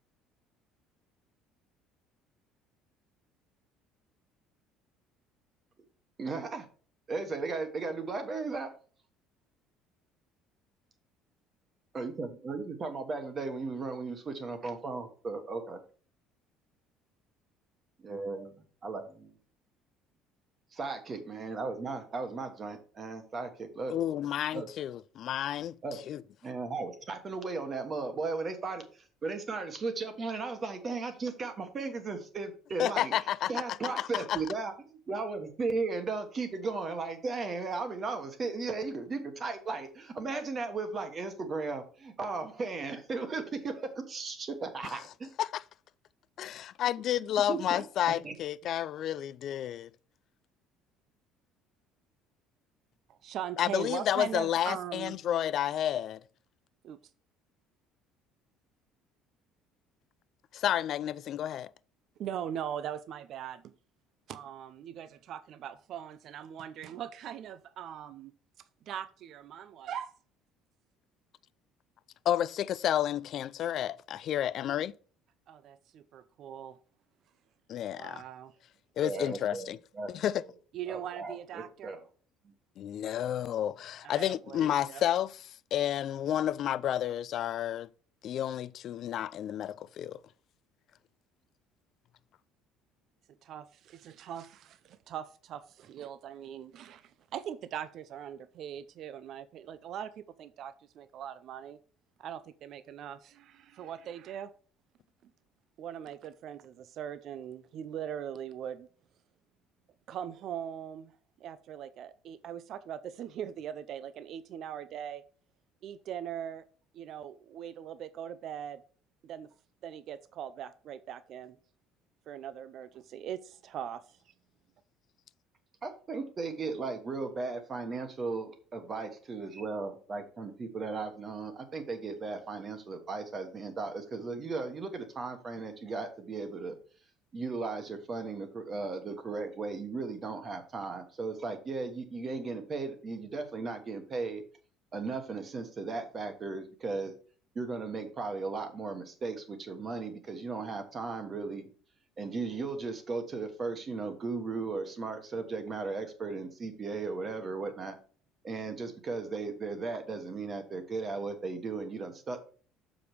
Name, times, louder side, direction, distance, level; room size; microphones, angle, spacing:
voice 1, 6.2-6.6 7.1-8.7 11.9-15.8 18.0-18.5 18.8-19.3 20.7-23.9 24.5-24.7 25.8-26.0 26.4-28.8 29.2-33.1 33.5-45.3 47.5-47.8 48.2-48.3 79.0-79.7 79.9-80.1 80.9-82.0 82.4-82.5 125.8-136.7 137.3-144.4 144.9-147.1 147.5-151.7 152.2-158.0 158.4-162.5, right 4 dB, 25° right, 1.2 m, -36 dB
voice 2, 23.9-25.8 26.1-26.2 32.8-33.5 33.8-34.4 45.4-45.6 46.4-49.9 53.6-56.2 60.5-61.7 72.3-74.9 77.7-78.2 79.0-79.8 80.1-80.4 82.8-85.4 85.7-87.9 88.2-90.2, left 11 dB, 40° left, 0.3 m, -31 dB
voice 3, 53.1-55.2 56.8-57.0 62.2-63.7 64.3-68.3 68.9-70.2 75.5-76.8 78.0-78.5 80.7-82.0 84.0-85.0 93.4-100.1 100.4-101.8 102.2-104.5 105.8-108.9 110.1-111.1 111.4-115.2 115.8-116.6 116.9-118.8 119.2-119.5 119.8-121.6 122.3-124.0, right 9 dB, 45° right, 0.4 m, -41 dB
6.9 x 5.0 x 4.5 m
cardioid pair, 165°, 0 cm